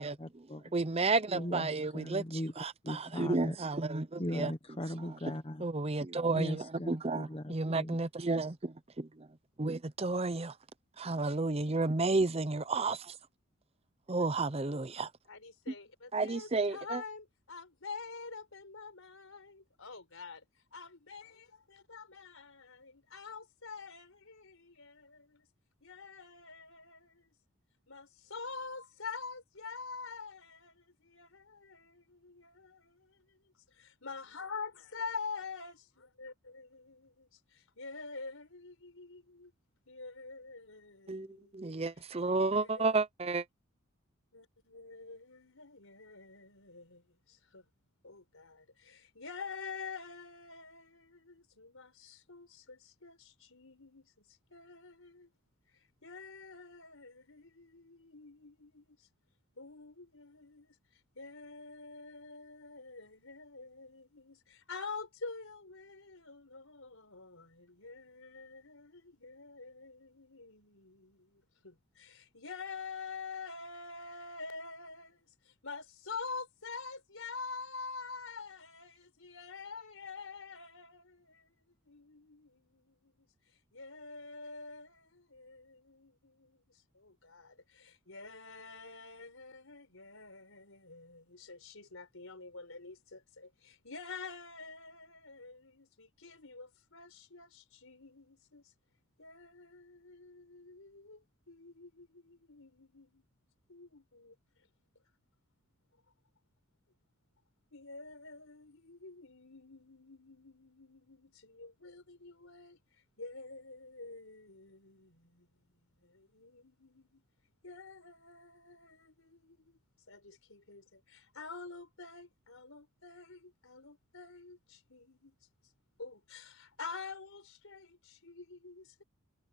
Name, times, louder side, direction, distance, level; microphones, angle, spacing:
voice 1, 0.0-0.7 1.3-3.6 4.2-5.7 6.3-8.0, left 1 dB, 25° left, 1.1 m, -39 dB
voice 2, 0.7-2.2 2.6-4.5 5.6-9.1 9.6-10.5 11.0-13.1 14.1-15.1 16.1-17.0 41.1-41.3 41.5-43.4, right 3 dB, 30° right, 0.6 m, -32 dB
voice 3, 15.3-20.4 20.7-25.5 25.8-27.3 27.9-33.1 33.8-39.5 39.9-41.5 42.2-43.0 44.3-47.6 48.0-55.3 55.7-59.1 59.6-60.8 61.1-81.5 81.9-83.3 83.7-86.6 86.9-98.7 99.2-103.3 103.7-104.4 107.7-112.8 113.2-115.6 116.0-117.2 117.6-119.8 120.1-125.3 126.0-129.0, left 4 dB, 70° left, 4.4 m, -47 dB
head